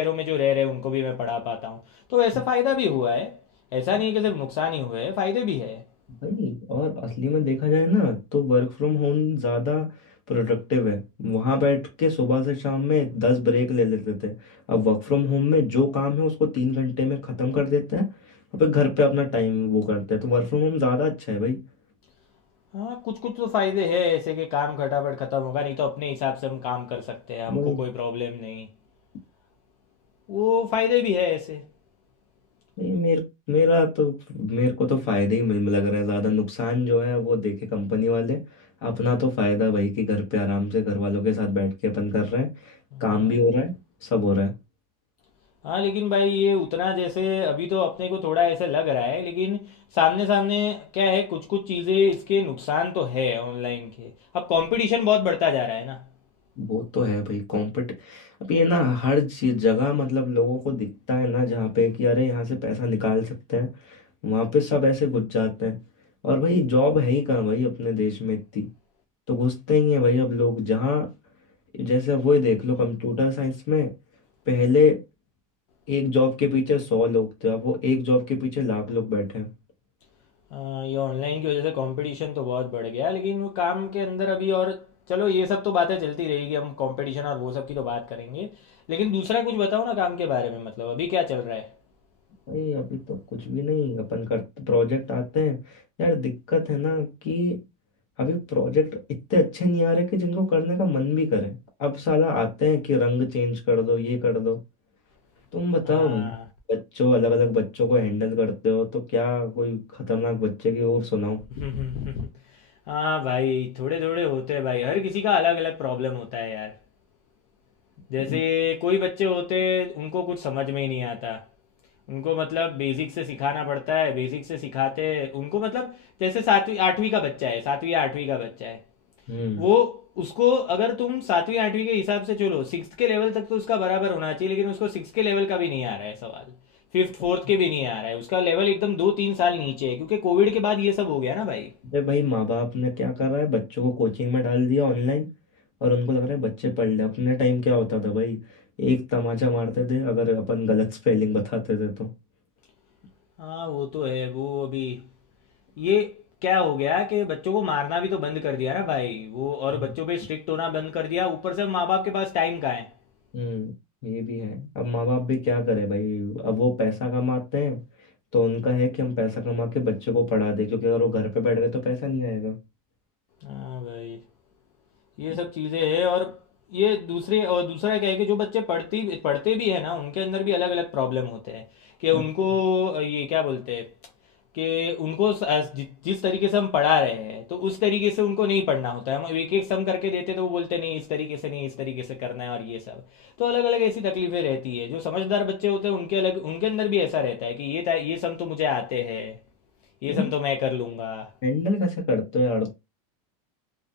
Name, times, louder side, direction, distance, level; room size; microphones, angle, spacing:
voice 1, 0.0-1.8 2.1-3.4 3.7-5.8 22.7-28.7 30.3-31.6 42.9-43.2 45.6-56.0 80.5-88.5 88.9-91.7 105.9-106.4 111.6-112.3 112.9-116.7 118.1-121.4 122.1-128.8 129.6-136.4 136.9-141.7 153.4-155.0 155.8-162.9 173.4-174.2 175.2-176.4 176.7-183.9 184.5-199.4 200.0-201.3, left 8 dB, 75° left, 0.5 m, -25 dB
voice 2, 6.2-9.9 10.3-18.1 18.5-21.6 27.5-27.8 32.8-38.4 38.8-43.7 44.0-44.6 56.6-65.8 66.2-68.7 69.3-71.1 71.8-73.9 74.5-75.0 75.9-79.5 92.5-95.6 96.0-97.6 98.2-104.6 105.5-106.3 106.7-111.4 118.3-118.4 129.3-129.6 141.9-145.3 145.8-148.4 148.8-152.1 159.7-159.9 163.3-163.7 164.0-167.8 168.3-172.6 182.1-182.2 200.1-200.3 201.4-202.7, left 4 dB, 55° left, 0.9 m, -23 dB
2.3 x 2.2 x 2.5 m
supercardioid pair, 175°, 19 cm